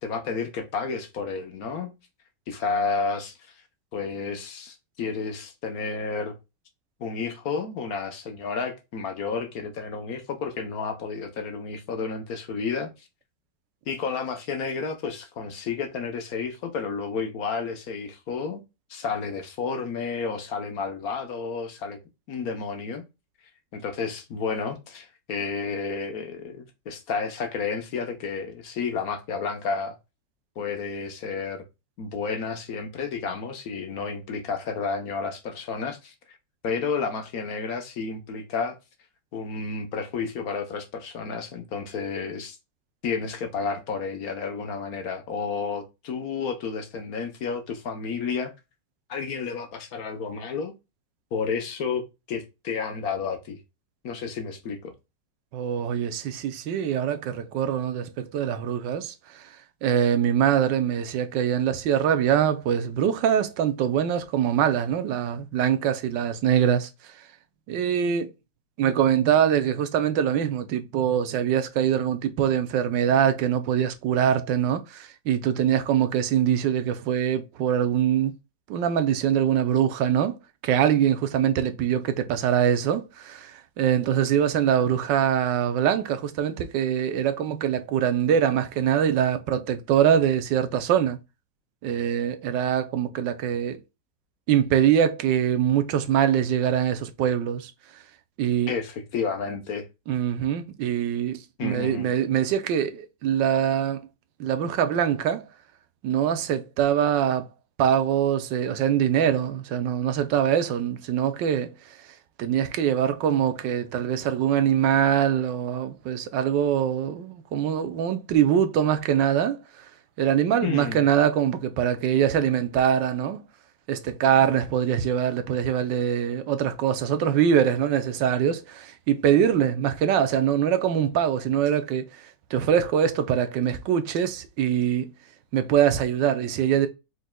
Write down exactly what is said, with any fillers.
te va a pedir que pagues por él, ¿no? Quizás, pues, quieres tener un hijo, una señora mayor quiere tener un hijo porque no ha podido tener un hijo durante su vida. Y con la magia negra, pues consigue tener ese hijo, pero luego igual ese hijo sale deforme o sale malvado, sale un demonio. Entonces, bueno, eh, está esa creencia de que sí, la magia blanca puede ser buena siempre, digamos, y no implica hacer daño a las personas, pero la magia negra sí implica un prejuicio para otras personas, entonces tienes que pagar por ella de alguna manera. O tú, o tu descendencia, o tu familia, a alguien le va a pasar algo malo por eso que te han dado a ti. No sé si me explico. Oye, sí, sí, sí, y ahora que recuerdo, ¿no? De aspecto de las brujas, eh, mi madre me decía que allá en la sierra había pues brujas tanto buenas como malas, ¿no? Las blancas y las negras. Y me comentaba de que justamente lo mismo, tipo, si habías caído en algún tipo de enfermedad que no podías curarte, ¿no? Y tú tenías como que ese indicio de que fue por algún, una maldición de alguna bruja, ¿no? Que alguien justamente le pidió que te pasara eso. Eh, Entonces ibas en la bruja blanca, justamente que era como que la curandera más que nada y la protectora de cierta zona. Eh, era como que la que impedía que muchos males llegaran a esos pueblos. Y, Efectivamente. ujú, y me, Mm, me- me decía que la, la bruja blanca no aceptaba pagos, eh, o sea, en dinero, o sea, no, no aceptaba eso, sino que tenías que llevar como que tal vez algún animal o pues algo como un tributo más que nada. El animal más que mm, nada como que para que ella se alimentara, ¿no? Este, carnes podrías llevarle, podrías llevarle otras cosas, otros víveres, ¿no? Necesarios y pedirle más que nada. O sea, no, no era como un pago, sino era que te ofrezco esto para que me escuches y me puedas ayudar. Y si ella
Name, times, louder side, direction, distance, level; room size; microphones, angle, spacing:
voice 1, 0.0-1.9 2.5-3.4 3.9-6.3 7.0-13.1 13.9-18.6 18.9-22.0 22.3-23.0 23.8-30.0 30.6-31.6 32.0-36.4 36.6-38.8 39.3-42.6 43.0-48.5 49.1-50.7 51.3-52.0 52.3-53.6 54.0-54.9 98.7-99.8 101.6-102.1 120.6-121.0, left 5 dB, 60° left, 1.2 m, -31 dB
voice 2, 55.5-59.5 59.8-66.9 67.7-68.3 68.8-78.3 78.7-80.4 80.6-91.2 91.8-93.8 94.5-97.7 98.4-98.7 100.1-104.1 104.4-105.5 106.0-107.5 107.8-111.7 112.4-119.6 120.2-123.4 123.9-132.0 132.5-135.1 135.5-136.9, right 9 dB, 85° right, 1.4 m, -23 dB
4.9 x 4.1 x 2.2 m
omnidirectional pair, 1.9 m